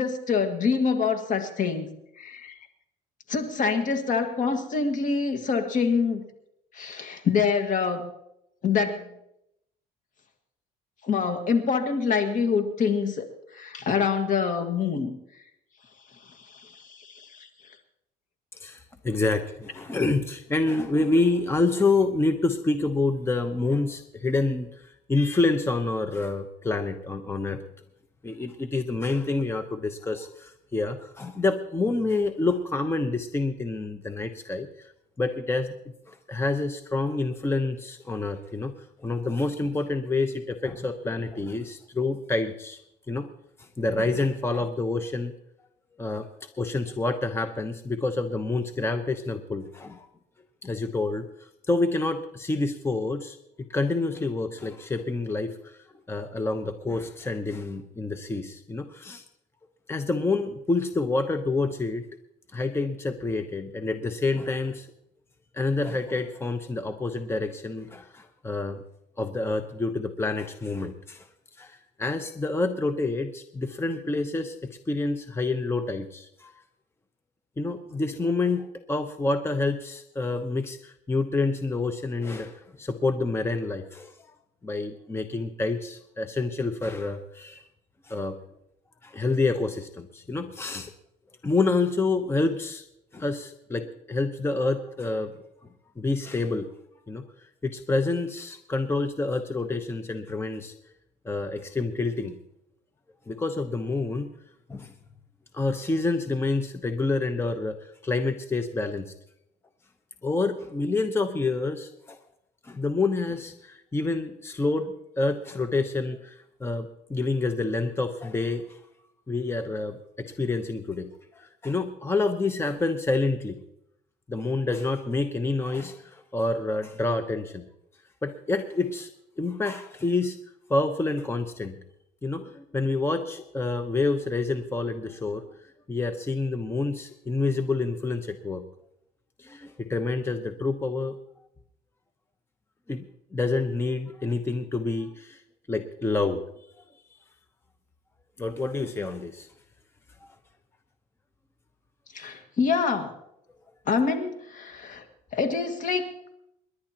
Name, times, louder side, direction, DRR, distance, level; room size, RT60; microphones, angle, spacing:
voice 1, 0.0-1.9 2.2-2.6 3.3-6.2 6.7-8.1 8.6-9.1 11.0-13.3 13.5-15.2 16.5-17.5 152.2-153.1 153.9-155.0 155.3-156.1, left 5 dB, 50° left, 7 dB, 1.8 m, -26 dB
voice 2, 18.5-27.6 28.2-34.9 35.2-35.7 36.1-38.7 39.0-42.8 43.1-43.3 43.6-45.3 46.0-46.3 46.6-50.1 50.6-55.8 56.1-59.2 59.9-62.1 62.5-64.9 65.5-68.8 69.2-71.3 71.6-76.6 77.6-84.1 84.6-87.6 88.0-88.4 89.0-90.9 91.4-92.8 93.1-95.3 96.0-96.7 97.1-97.2 97.6-100.7 101.2-102.3 103.3-104.3 104.7-104.9 105.5-109.1 110.2-112.2 112.6-118.8 119.3-123.6 124.3-127.7 128.2-129.1 129.4-130.4 130.7-131.8 132.2-135.4 135.9-138.6 139.4-141.2 142.9-143.0 143.3-145.4 145.7-146.4 148.4-149.5 152.1-152.4, left 3 dB, 15° left, 7 dB, 0.9 m, -28 dB
28.5 x 11.5 x 2.9 m, 0.80 s
cardioid pair, 110°, 17 cm